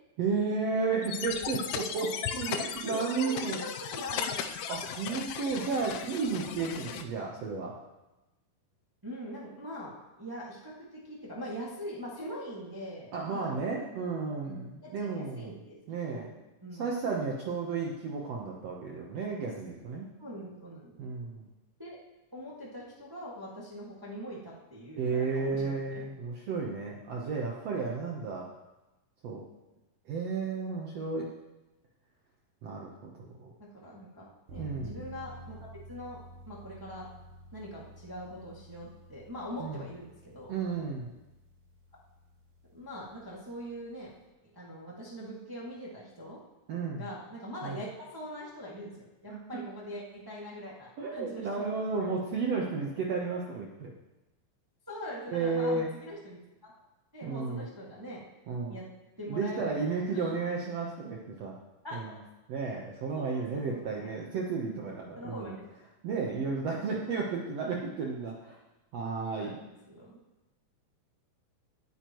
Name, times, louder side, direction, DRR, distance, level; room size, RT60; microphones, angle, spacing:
voice 1, 0.2-3.6 4.7-7.7 13.1-15.6 15.9-16.3 16.7-20.1 21.0-21.5 25.0-28.5 29.2-29.4 30.0-31.3 32.6-33.1 33.4-33.5 34.6-35.0 39.6-39.8 40.5-41.1 46.7-47.0 47.6-47.8 49.3-49.4 51.0-53.9 55.3-55.9 57.2-57.7 58.5-58.8 59.3-61.6 61.9-62.1 62.5-65.6 66.0-68.6 68.9-69.5, right 4 dB, 75° right, -2 dB, 1.5 m, -33 dB
sound 1, 1.0-7.0, left 8 dB, 85° left, 1.9 m, -36 dB
voice 2, 2.0-2.5 2.8-4.5 9.0-13.6 14.8-15.8 16.1-16.3 16.6-16.9 20.2-21.2 21.8-22.0 22.3-26.0 33.6-36.2 36.4-37.1 37.5-40.5 42.7-44.1 44.5-46.4 46.9-51.6 54.9-56.7 57.1-58.2 58.7-58.9 59.2-59.8 60.1-60.4 61.8-62.2 63.1-64.1 65.2-65.7 66.8-66.9 69.3-70.2, equal, 30° right, -5 dB, 0.4 m, -42 dB
sound 2, 34.5-44.2, right 1 dB, 60° right, 3.0 m, -51 dB
18.5 x 9.3 x 3.1 m, 1.0 s
omnidirectional pair, 4.5 m